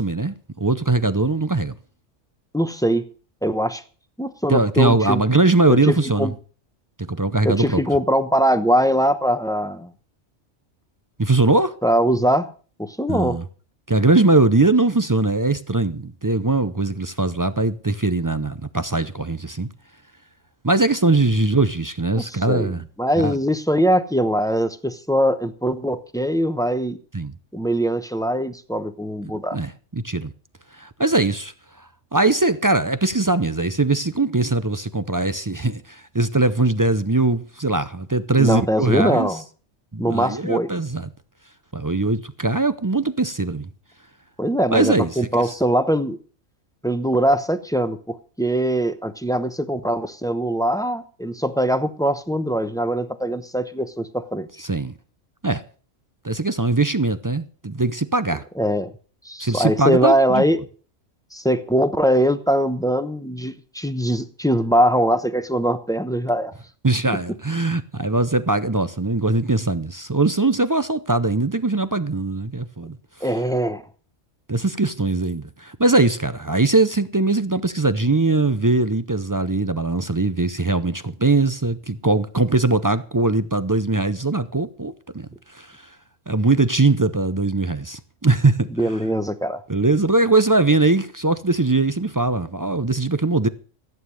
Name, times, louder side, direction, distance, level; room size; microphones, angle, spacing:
voice 1, 0.0-1.7 4.5-6.3 7.1-7.8 11.2-11.8 13.1-13.4 13.9-19.7 20.6-22.9 23.2-23.4 27.1-27.3 29.5-30.3 30.8-31.5 32.1-39.3 39.9-41.1 41.7-43.7 44.7-45.5 54.6-54.9 55.4-55.6 56.2-58.4 59.4-60.4 66.8-73.0 74.5-85.8 86.3-88.7 89.7-93.5, right 2 dB, 30° right, 0.4 m, -21 dB
voice 2, 2.5-3.0 3.4-3.8 4.2-5.2 5.7-6.3 7.4-9.9 11.8-12.5 12.8-13.4 22.1-22.7 23.0-27.0 27.5-29.6 38.4-39.4 40.0-40.7 44.4-46.2 46.8-54.5 58.6-58.9 59.2-60.6 61.3-66.5 73.2-73.8 88.8-89.6, equal, 5° left, 0.8 m, -21 dB
14.5 x 9.4 x 6.4 m
omnidirectional pair, 1.3 m